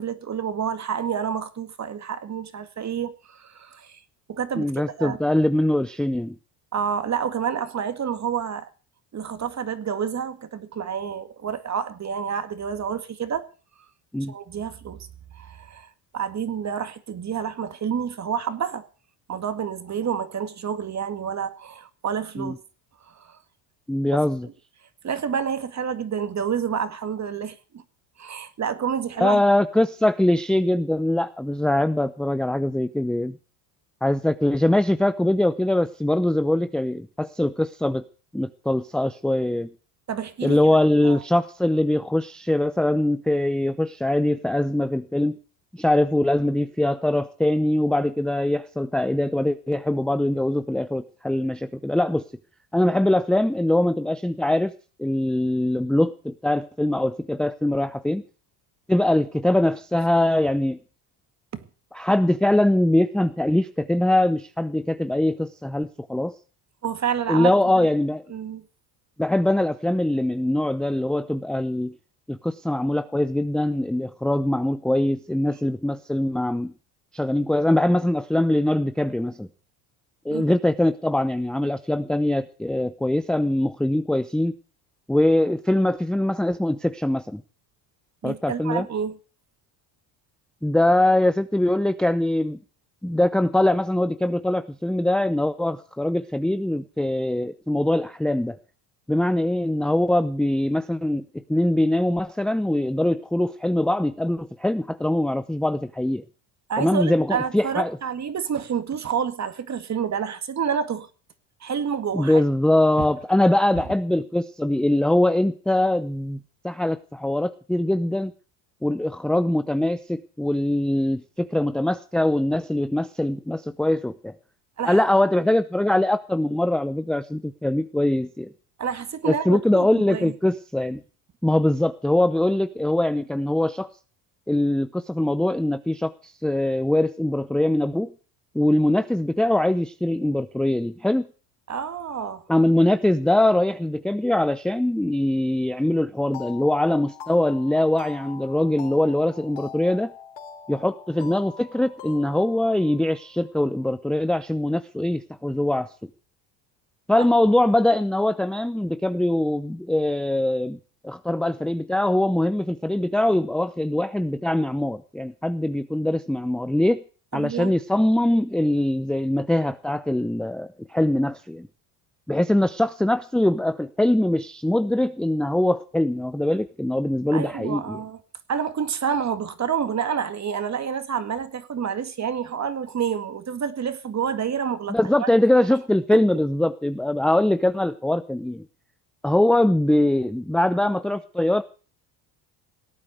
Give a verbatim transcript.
تقول لباباها الحقني أنا مخطوفة، الحقني مش عارفة إيه، وكتبت بس كده. تقلب منه قرشين يعني. آه لأ، وكمان أقنعته إن هو اللي خطفها ده اتجوزها، وكتبت معاه ورق عقد يعني عقد جواز عرفي كده عشان مم. يديها فلوس. بعدين راحت تديها لأحمد حلمي فهو حبها. الموضوع بالنسبة له ما كانش شغل يعني ولا ولا مم. فلوس. بيهزر. في الآخر بقى إن هي كانت حلوة جدا، اتجوزوا بقى الحمد لله. لا كوميدي حلوة. آه قصة كليشيه جدا، لا مش هحب اتفرج على حاجة زي كده يعني. حاسسها كليشيه ماشي فيها كوميديا وكده، بس برضه زي ما بقول لك يعني حاسس القصة بت- متطلسقة شوية يعني. طب احكي لي اللي هو كده. الشخص اللي بيخش مثلا في يخش عادي في أزمة في الفيلم، مش عارف والأزمة دي فيها طرف تاني، وبعد كده يحصل تعقيدات، وبعد كده يحبوا بعض ويتجوزوا في الآخر وتتحل المشاكل كده. لا بصي، أنا بحب الأفلام اللي هو ما تبقاش أنت عارف البلوت بتاع الفيلم أو الفكرة بتاع الفيلم رايحة فين. تبقى الكتابة نفسها يعني حد فعلا بيفهم تأليف كاتبها، مش حد كاتب أي قصة هلس وخلاص. هو فعلا اللي عمل هو اه كده. يعني مم. بحب انا الافلام اللي من النوع ده، اللي هو تبقى ال- القصه معموله كويس جدا، الاخراج معمول كويس، الناس اللي بتمثل مع شغالين كويس. انا بحب مثلا افلام ليوناردو دي كابريو مثلا، مم. غير تايتانيك طبعا يعني، عامل افلام تانية آه، كويسه، مخرجين كويسين. وفيلم في فيلم مثلا اسمه انسبشن مثلا، اتفرجت على بيتكلم الفيلم عن ده؟ إيه؟ ده يا ستي بيقول لك يعني، ده كان طالع مثلا، هو دي كابريو طالع في الفيلم ده ان هو راجل خبير في في موضوع الاحلام ده. بمعنى ايه؟ ان هو بي مثلا اتنين بيناموا مثلا ويقدروا يدخلوا في حلم بعض، يتقابلوا في الحلم حتى لو هم ما يعرفوش بعض في الحقيقه. عايزة تمام، زي ما أقولك يكون أنا في ح... اتفرجت عليه بس ما فهمتوش خالص على فكرة. الفيلم ده أنا حسيت إن أنا تهت، حلم جوه حلم. بالظبط. انا بقى بحب القصه دي، اللي هو انت سحلك في حوارات كتير جدا، والاخراج متماسك والفكره متماسكه والناس اللي بتمثل بتمثل كويس وبتاع. أنا آه، لا حسيت هو انت محتاج تتفرج عليه اكتر من مره على فكره عشان تفهميه كويس يعني. أنا حسيت إن بس أنا ممكن بتوه اقول لك جواه. القصه يعني. ما هو بالظبط، هو بيقول لك هو يعني كان هو شخص، القصه في الموضوع ان في شخص آه، وارث امبراطوريه من ابوه، والمنافس بتاعه عايز يشتري الامبراطوريه دي. حلو. آه قام المنافس ده رايح لديكابريو علشان يعملوا الحوار ده، اللي هو على مستوى اللاوعي عند الراجل اللي هو اللي ورث الامبراطوريه ده، يحط في دماغه فكره ان هو يبيع الشركه والامبراطوريه ده عشان منافسه ايه يستحوذ هو على السوق. فالموضوع بدأ ان هو تمام، ديكابريو آه، اختار بقى الفريق بتاعه، هو مهم في الفريق بتاعه يبقى واخد واحد بتاع معمار، يعني حد بيكون دارس معمار. ليه؟ طب علشان ليه؟ يصمم ال- زي المتاهة بتاعت ال- الحلم نفسه يعني، بحيث ان الشخص نفسه يبقى في الحلم مش مدرك ان هو في حلم، واخده بالك ان هو بالنسبة له ده أيوة حقيقي يعني. آه أنا ما كنتش فاهمة هو بيختارهم بناء على إيه. أنا لاقية ناس عمالة تاخد معلش يعني حقن وتنام وتفضل تلف جوه دايرة مغلقة. بالظبط، انت كده شفت الفيلم بالظبط. يبقى هقول لك انا الحوار كان ايه. هو ب... بعد بقى ما طلعوا في الطيار،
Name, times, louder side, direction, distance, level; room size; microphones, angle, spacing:
voice 1, 0.0-4.0 4.3-4.7 5.0-5.2 6.7-8.7 9.1-13.5 14.3-15.1 15.3-18.9 19.3-22.6 23.1-23.4 24.1-24.2 25.0-27.8 28.2-29.4 40.1-40.8 41.0-41.2 61.5-61.6 66.8-67.5 68.3-68.6 80.3-80.5 88.2-89.2 106.7-111.1 111.6-112.4 124.8-125.0 128.8-130.3 141.7-142.4 167.3-167.7 177.3-178.2 178.5-185.3 185.6-185.7 186.1-186.2, right 7 dB, 35° right, 2.1 m, -28 dB
voice 2, 4.6-6.3 14.1-14.3 22.4-22.5 23.9-24.5 29.2-33.4 34.0-38.0 38.3-39.7 40.4-45.4 45.7-52.2 52.7-54.7 55.0-58.2 58.9-60.8 61.9-66.3 67.3-68.3 69.2-71.9 72.3-76.7 77.1-79.5 80.2-84.5 85.1-87.4 88.2-88.9 90.6-92.6 93.0-98.6 99.1-106.2 106.8-108.0 112.1-118.3 118.8-124.3 124.8-128.5 129.2-131.0 131.4-133.9 134.5-138.1 138.5-141.3 142.5-150.1 150.7-155.9 157.1-160.8 161.0-167.0 167.3-171.7 172.3-178.0 184.9-188.6 189.2-191.6, left 1 dB, ahead, 0.7 m, -22 dB
sound 1, 146.3-153.8, left 8 dB, 60° left, 3.5 m, -43 dB
18.5 x 8.7 x 8.0 m
supercardioid pair, 105°, 50 cm